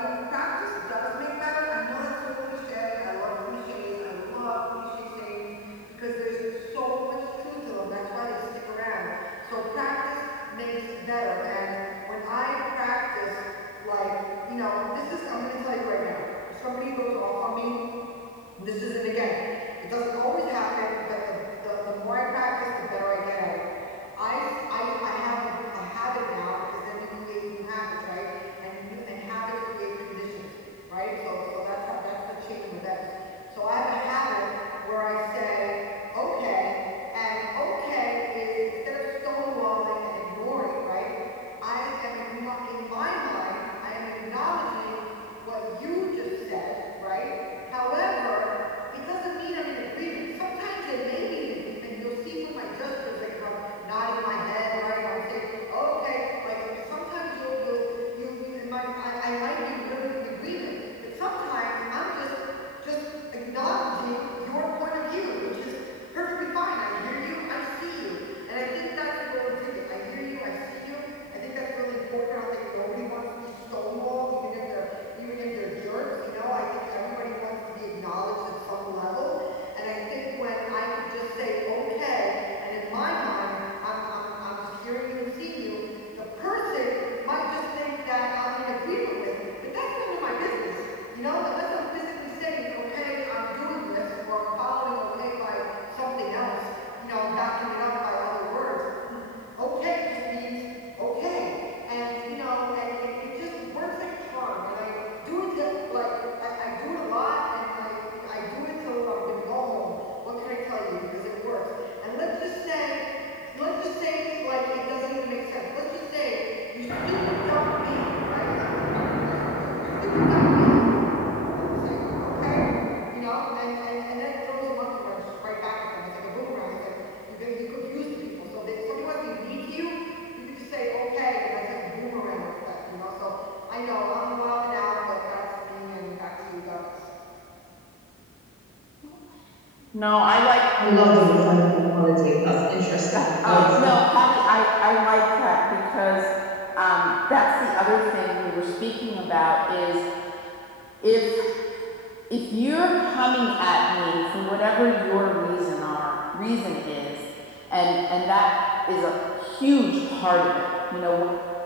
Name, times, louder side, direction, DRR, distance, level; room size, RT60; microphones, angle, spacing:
voice 1, 0.0-11.8 12.1-13.4 13.8-17.8 18.6-30.5 30.9-33.1 33.5-34.5 34.8-35.7 36.1-36.7 37.1-41.1 41.6-45.0 45.4-47.3 47.7-48.5 48.9-60.7 61.0-62.3 62.8-63.0 63.3-71.0 71.3-85.8 86.2-89.3 89.7-90.9 91.1-95.6 95.9-96.7 97.0-99.2 99.5-100.6 101.0-101.5 101.8-105.0 105.2-106.1 106.4-113.2 113.5-120.8 121.5-122.6 123.1-126.9 127.3-133.3 133.7-137.1, equal, 85° left, -5 dB, 1.3 m, -30 dB
Thunder, 116.9-122.6, equal, 45° left, 1.1 m, -24 dB
voice 2, 139.9-140.7 143.1-146.2 146.8-150.0 151.0-151.6 152.3-157.2 157.7-158.5 158.9-161.2, left 1 dB, 10° left, -5 dB, 0.3 m, -22 dB
voice 3, 140.8-143.8, equal, 65° right, -7 dB, 1.4 m, -19 dB
5.4 x 4.8 x 3.7 m, 2.9 s
head